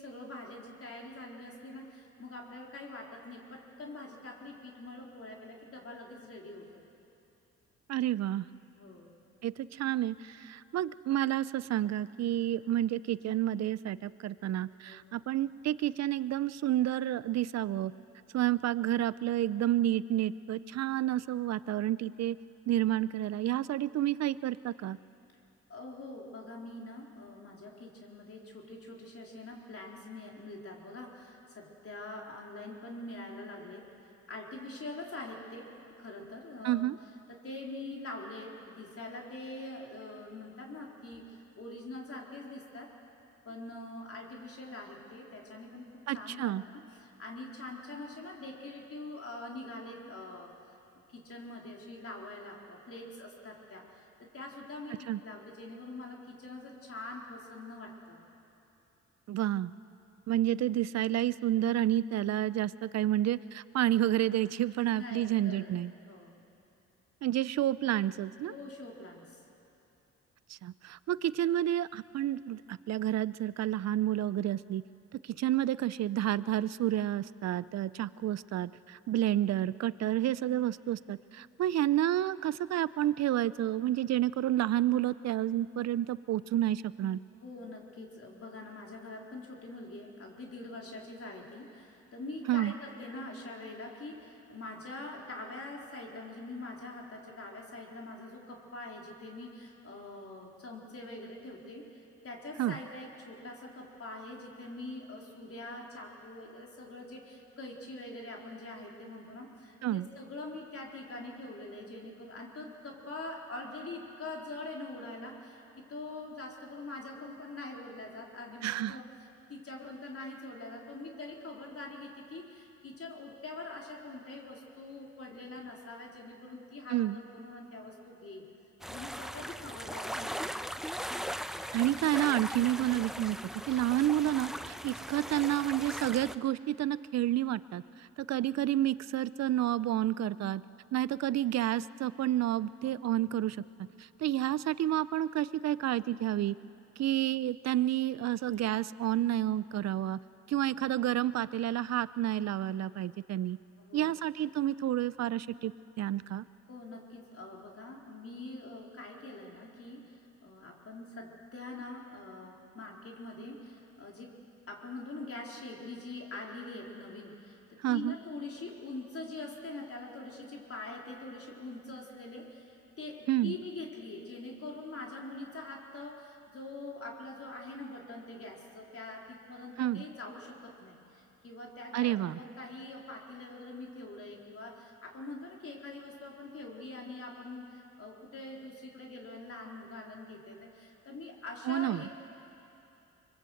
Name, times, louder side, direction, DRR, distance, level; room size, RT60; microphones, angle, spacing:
voice 1, 0.0-6.8 8.8-9.2 14.8-15.1 25.7-33.9 34.3-36.9 37.3-42.9 43.4-45.9 46.1-50.5 51.1-58.2 64.9-65.7 66.1-66.4 68.5-69.4 87.4-128.4 128.9-130.5 153.8-154.2 156.7-164.3 164.7-192.2, left 2 dB, 45° left, -1 dB, 4.2 m, -44 dB
voice 2, 7.9-8.5 9.4-17.9 18.3-22.4 22.7-25.0 36.6-37.0 46.1-46.6 55.1-55.2 59.3-59.7 60.3-65.9 67.2-68.5 70.5-74.8 75.2-87.2 92.5-92.7 102.6-102.8 109.8-110.1 118.6-119.0 126.9-127.2 131.7-133.4 133.7-140.6 140.9-143.6 144.0-146.6 147.0-150.2 150.5-153.6 153.9-155.7 156.0-156.4 167.8-168.2 173.3-173.5 179.8-180.0 181.9-182.4 191.7-192.0, right 13 dB, 60° right, 18 dB, 0.6 m, -30 dB
sound 1, 128.8-136.4, equal, ahead, 0.8 m, -39 dB
25.0 x 21.5 x 8.0 m, 2.8 s
supercardioid pair, 55°, 31 cm